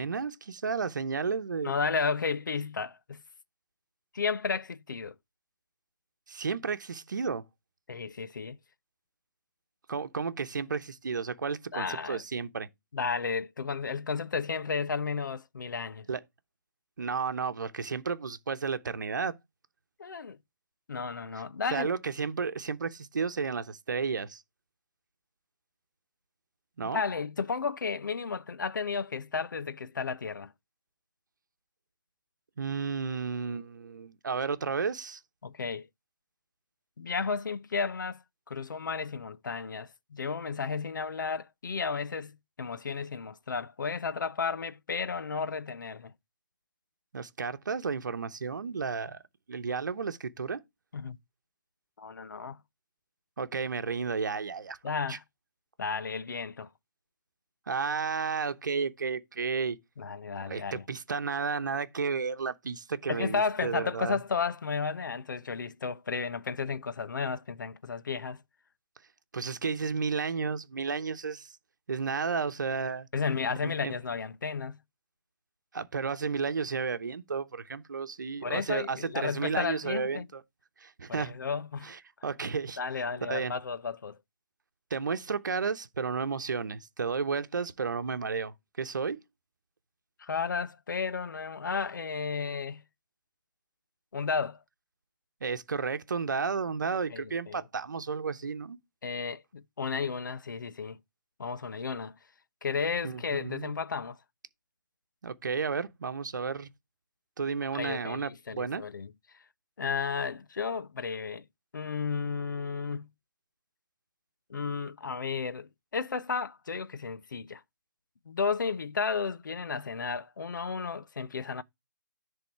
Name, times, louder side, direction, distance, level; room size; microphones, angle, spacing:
voice 1, 0.0-1.8 6.3-7.4 9.9-12.7 16.1-16.2 17.0-19.3 21.7-24.4 26.8-27.0 32.6-35.2 47.1-49.2 49.5-50.6 53.4-54.8 55.1-55.2 57.7-59.8 60.5-64.2 69.3-71.5 71.9-73.1 73.6-73.9 75.7-80.4 80.8-81.4 81.8-82.8 83.2-83.5 84.9-89.2 95.4-98.8 103.0-103.7 105.2-106.7 107.4-108.8, right 5 dB, 65° right, 1.0 m, -32 dB
voice 2, 1.6-3.2 4.1-5.2 7.9-8.6 11.7-12.2 12.9-16.1 20.0-20.4 20.9-21.9 26.8-30.5 35.4-35.9 37.0-38.2 38.5-46.1 50.9-51.2 52.0-52.6 54.8-55.2 55.8-56.7 60.0-60.8 63.1-68.4 73.1-74.8 78.4-80.3 81.1-81.9 82.8-84.2 90.2-92.8 94.1-94.6 97.1-97.6 99.0-101.0 101.4-102.2 102.6-104.2 107.7-109.1 109.8-111.4 111.7-113.1 114.5-117.6 118.3-121.6, left 5 dB, 70° left, 0.6 m, -33 dB
10.5 x 3.6 x 4.5 m
hypercardioid pair, 165°, 11 cm